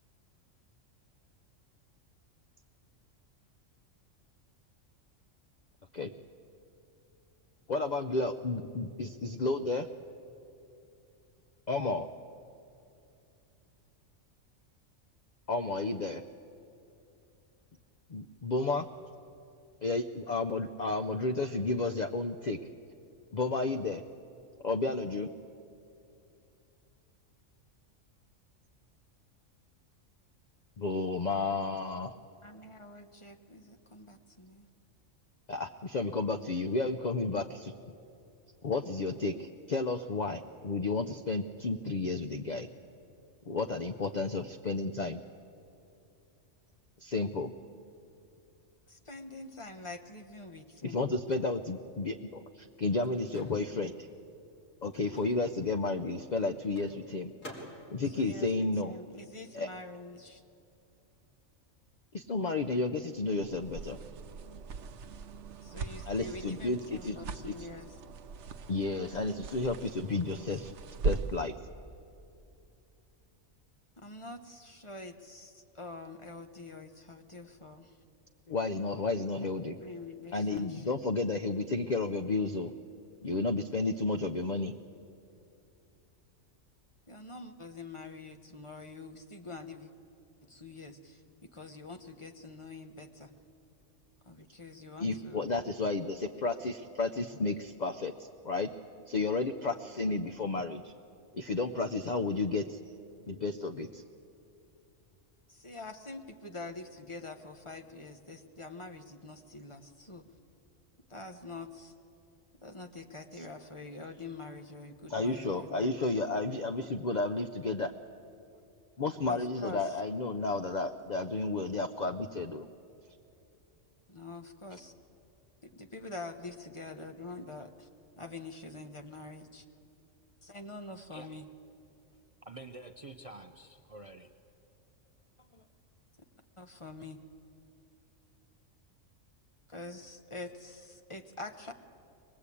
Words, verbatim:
Okay. What about glow? Is, is glow there? Omo. Omo, are you there? Boma? Yeah, our, mod our moderators should give us their own take. Boma, are you there? Obianoju? Boma. I'm here, Roger. Please come back to me. Ah, we shall come back to you. We are coming back to. What is your take? Tell us why would you want to spend two, three years with a guy? What are the importance of spending time? Simple. Spending time like living with. If you want to spend time with, okay, Germany is your boyfriend. Okay, for you guys to get married, you spend like two years with him. Vicky is saying no. Is it uh, marriage? It's not married, and you're getting to know yourself better. So I listen to build it. it, it yes, and it's to help you to build your self, self life. I'm not sure it's um healthy or it's healthy for. Why is not? Why is it not healthy? And it, don't forget that he'll be taking care of your bills, so you will not be spending too much of your money. You're not doesn't marry you tomorrow. You still go and live for two years because you want to get to know him better, or because you want if, to. Well, that is why they say practice. Practice makes perfect, right? So you're already practicing it before marriage. If you don't practice, how would you get the best of it? See, I've seen people that live together for five years. They, their marriage did not still last. So that's not that's not a criteria for a healthy marriage or a good. Are you sure? Are you sure? You are you people that have lived together? Most marriages that I, I know now that are, they are doing well, they have cohabited. Though. No, of course. The, the people that have lived together are the ones that having issues in their marriage. Say no, no for me. I've been there two times already. Not for me, because it's it's actually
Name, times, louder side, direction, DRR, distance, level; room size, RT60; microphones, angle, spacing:
voice 1, 7.7-9.9 11.7-12.1 15.5-16.2 18.1-18.9 19.8-22.6 23.3-24.0 24.6-25.3 30.8-32.1 35.5-37.7 38.6-42.7 43.5-45.2 47.0-47.5 50.8-53.9 54.8-57.3 57.9-58.9 59.5-59.7 62.1-64.0 66.1-67.2 67.4-67.7 68.7-70.7 71.0-71.5 78.5-79.8 80.3-82.7 83.2-84.7 95.0-98.7 99.1-100.9 101.3-102.8 103.3-104.0 113.3-113.4 115.1-117.9 119.0-122.7, left 3 dB, 50° left, 7 dB, 0.6 m, -32 dB
voice 2, 32.4-34.7 48.9-51.1 58.0-60.4 65.6-68.0 74.0-78.0 79.8-81.0 87.1-89.9 90.5-91.2 91.5-93.3 94.2-95.5 105.5-110.2 111.1-111.9 112.6-116.0 118.5-118.6 119.3-120.0 124.1-124.9 125.6-127.9 128.2-129.6 130.4-131.4 135.5-135.7 136.6-137.2 139.7-141.7, left 2 dB, 25° left, 5 dB, 0.9 m, -46 dB
Microwave oven, 52.5-59.6 59.9-61.8, equal, 80° left, 3.5 m, -54 dB
sound 1, 63.4-71.5, right 5 dB, 65° right, 1.0 m, -40 dB
voice 3, 132.4-134.3, right 2 dB, 40° right, 7 dB, 0.5 m, -48 dB
23.5 x 19.5 x 8.4 m, 2.7 s
omnidirectional pair, 1.3 m